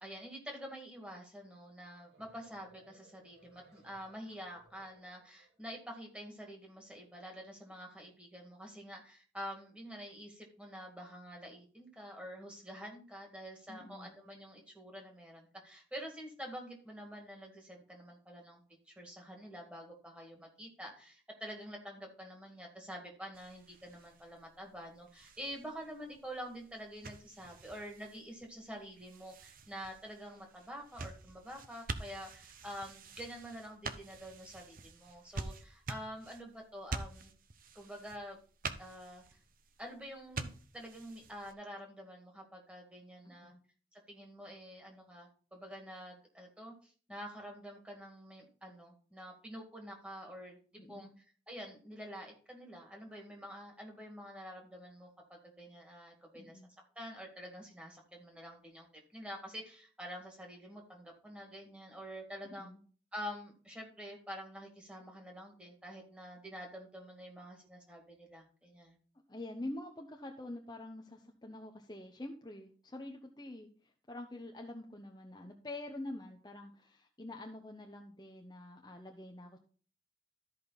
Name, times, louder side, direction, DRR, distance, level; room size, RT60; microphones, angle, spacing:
voice 1, 0.0-18.6 18.9-37.3 37.7-38.4 38.8-39.4 39.8-40.5 40.7-43.5 43.9-51.1 51.5-56.6 57.0-58.9 59.1-62.7 63.1-69.0, equal, 5° right, 0 dB, 2.0 m, -47 dB
sound 1, 2.0-5.7, right 1 dB, 70° right, 2.6 m, -65 dB
voice 2, 13.7-14.1 43.2-43.6 50.8-51.1 56.4-56.7 62.4-62.8 69.3-79.6, left 1 dB, 25° left, 2 dB, 0.8 m, -46 dB
sound 2, 23.3-41.5, right 3 dB, 50° right, 0.8 m, -47 dB
13.5 x 5.2 x 4.0 m, 0.42 s
head